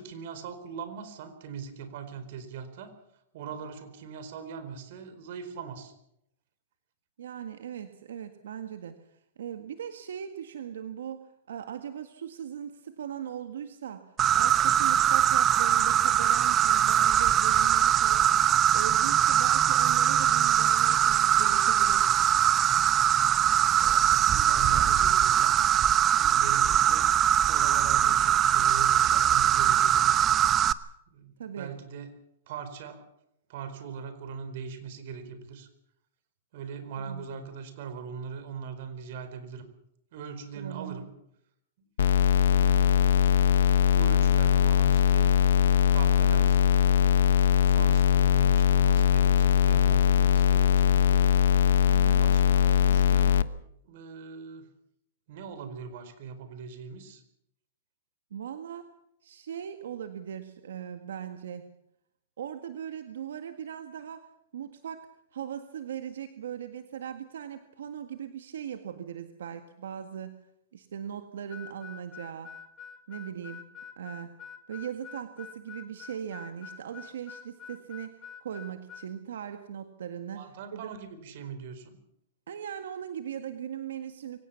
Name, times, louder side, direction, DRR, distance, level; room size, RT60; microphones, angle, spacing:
voice 1, 0.0-2.9 3.3-5.9 23.8-25.5 26.1-27.1 27.5-30.2 31.1-32.1 32.5-33.0 33.5-35.7 36.5-39.7 40.1-41.1 41.8-41.9 42.5-43.2 43.8-45.6 45.9-46.7 47.5-51.3 52.2-53.5 53.8-54.7 55.3-57.2 80.3-82.0, right 6 dB, 55° right, 10 dB, 4.5 m, -41 dB
voice 2, 7.2-18.4 18.7-22.2 31.4-31.7 37.0-37.3 40.5-41.0 51.9-52.2 58.3-58.9 59.2-61.7 62.4-70.4 70.7-72.5 73.1-73.7 74.0-74.3 74.7-80.4 80.7-80.9 82.5-84.4, right 9 dB, 85° right, 8 dB, 1.7 m, -39 dB
Insect, 14.2-30.7, right 10 dB, 20° right, 0.8 m, -22 dB
sound 1, 42.0-53.4, left 10 dB, 80° left, 1.0 m, -21 dB
Harmonica, 71.5-79.1, left 7 dB, 20° left, 1.7 m, -46 dB
24.0 x 18.0 x 7.1 m, 0.77 s
hypercardioid pair, 155°, 0 cm